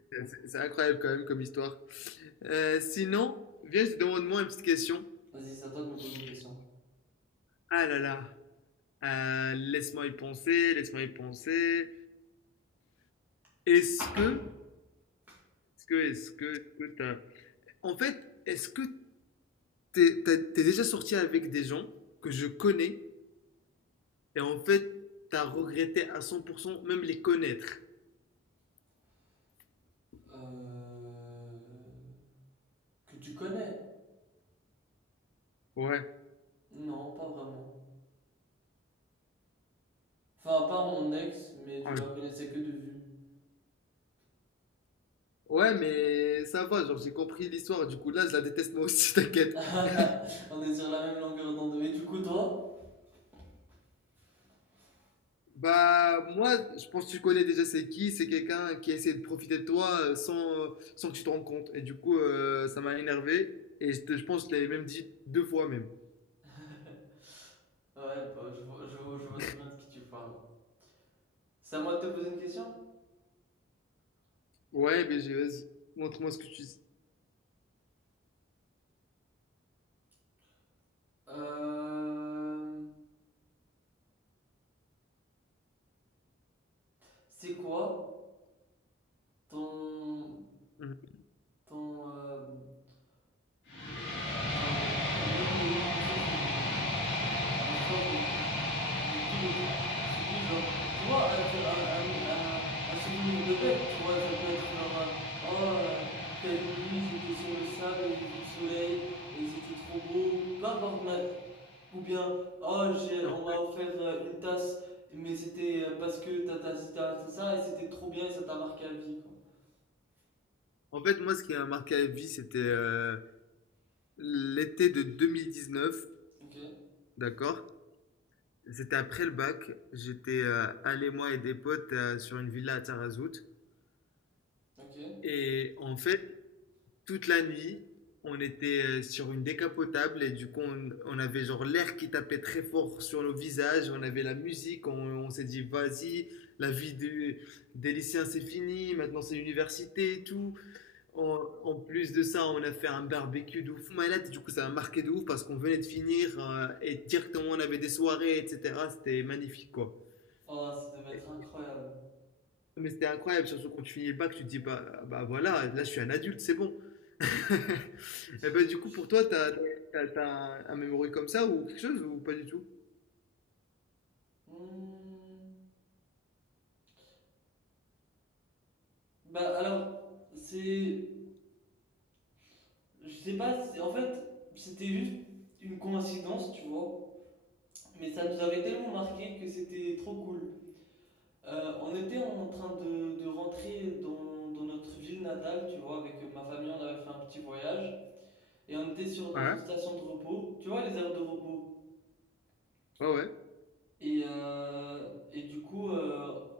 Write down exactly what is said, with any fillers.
C'est c'est incroyable quand même comme histoire. Euh, sinon, viens, je te demande moi une petite question. Vas-y, c'est à toi de me poser une question. Ah là là. Euh, laisse-moi y penser, laisse-moi y penser. Est-ce que, est-ce que, est-ce que, est-ce que t'as... En fait, est-ce que t'es, t'as- t'es déjà sorti avec des gens que je connais et en fait, t'as regretté à cent pour cent même les connaître? Euh, que tu connais? Ouais. Non, pas vraiment. Enfin, à part mon ex, mais tu Ah, la connaissais que de vue. ouais, mais ça va, genre j'ai compris l'histoire. Du coup, là, je la déteste moi aussi, t'inquiète. On est sur la même longueur d'onde. Et du coup, toi? Bah, moi, je pense que tu connais déjà c'est qui. C'est quelqu'un qui essaie de profiter de toi euh, sans, sans que tu te rendes compte. Et du coup, euh, ça m'a énervé. Et je, te- je pense que je l'avais même dit deux fois même. Ouais, bah, je vois, je vois, je vois très bien de qui tu parles. C'est à moi de te poser une question? Ouais, B G, vas-y. Montre-moi ce que tu sais. Euh... C'est quoi ton, Mhm. ton, euh, ton, ton animal préféré? Ton favori de tous les temps? Je dis genre, tu vois, un, un, un, un, un souvenir de bête, tu vois, ça peut être genre, euh, oh, euh, telle nuit, j'étais sur le sable, j'ai vu le soleil, et c'était trop beau, peu importe, mais- ou bien, oh, j'ai, on m'a offert euh, une tasse, mais c'était euh, parce que t'as t'as- t'as- t'as ça, et c'était trop bien, et ça t'a marqué à vie, quoi. En fait, moi, ce qui m'a marqué à vie, c'était euh, l'été de deux mille dix-neuf. Ok? D'accord? C'était après le bac. J'étais euh, allé, moi et des potes, euh, sur une villa à Tarazout. Ok? Et en fait, toute la nuit, on était euh, sur une décapotable et du coup, on, on avait genre l'air qui tapait très fort sur nos visages. On avait la musique. On, on s'est dit, vas-y, la vie de- des lycéens, c'est fini. Maintenant, c'est l'université et tout. En, en plus de ça, on a fait un barbecue de ouf malade. Du coup, ça m'a marqué de ouf parce qu'on venait de finir euh, et directement on avait des soirées, et cetera. C'était magnifique, quoi. Oh, ça devait être incroyable. Mais c'était incroyable, surtout quand tu finis le bac, tu te dis, bah, bah voilà, là je suis un adulte, c'est bon. Et bah, du coup, pour toi, t'as, t'as, t'as un, un memory comme ça ou quelque chose ou pas du tout? Hmm. Bah alors, c'est... Je sais pas, c'est- en fait, c'était juste une coïncidence, tu vois. Mais ça nous avait tellement marqué que c'était trop cool. Euh, on était en train de, de rentrer dans, dans notre ville natale, tu vois, avec ma famille, on avait fait un petit voyage. Et on était sur, dans une Ouais, station de repos, tu vois, les aires de repos. ouais, ouais. Et, euh, et du coup, euh,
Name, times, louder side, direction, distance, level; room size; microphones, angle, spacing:
voice 1, 0.1-3.4 3.6-5.1 6.0-6.4 7.7-8.3 9.0-11.9 13.7-14.4 15.9-17.2 17.8-18.2 18.5-18.9 19.9-21.9 22.2-23.0 24.4-24.9 25.3-27.8 35.8-36.1 41.8-42.0 45.5-49.5 49.9-50.1 55.6-63.5 63.8-65.9 69.4-69.5 74.7-75.6 76.0-76.7 90.8-90.9 113.2-113.6 120.9-123.2 124.2-126.0 127.2-127.6 128.7-133.4 135.2-136.2 137.1-137.8 138.2-146.3 146.6-150.8 151.1-159.9 161.1-161.2 162.8-166.7 167.2-172.6 199.3-199.6 203.0-203.3, left 7 dB, 80° left, 0.3 m, -31 dB
voice 2, 5.3-6.6 14.2-14.3 30.3-32.2 33.1-33.8 36.7-37.7 40.4-43.0 49.5-52.5 66.4-67.0 67.2-67.5 68.0-70.3 71.6-72.8 81.3-82.9 87.0-87.1 87.4-88.0 89.5-90.4 91.7-92.7 94.6-94.9 95.1-96.6 97.6-98.4 99.0-99.7 100.1-106.1 106.4-111.3 111.9-119.3 126.4-126.7 134.8-135.2 160.5-162.0 168.4-168.5 174.5-175.5 179.2-179.9 180.3-181.0 183.0-184.2 184.5-185.2 185.6-186.9 187.9-190.5 191.4-197.9 198.7-201.6 204.0-206.4, equal, 10° right, 2.0 m, -36 dB
sound 1, 93.7-111.7, left 1 dB, 60° left, 2.3 m, -35 dB
5.2 x 4.6 x 5.7 m
head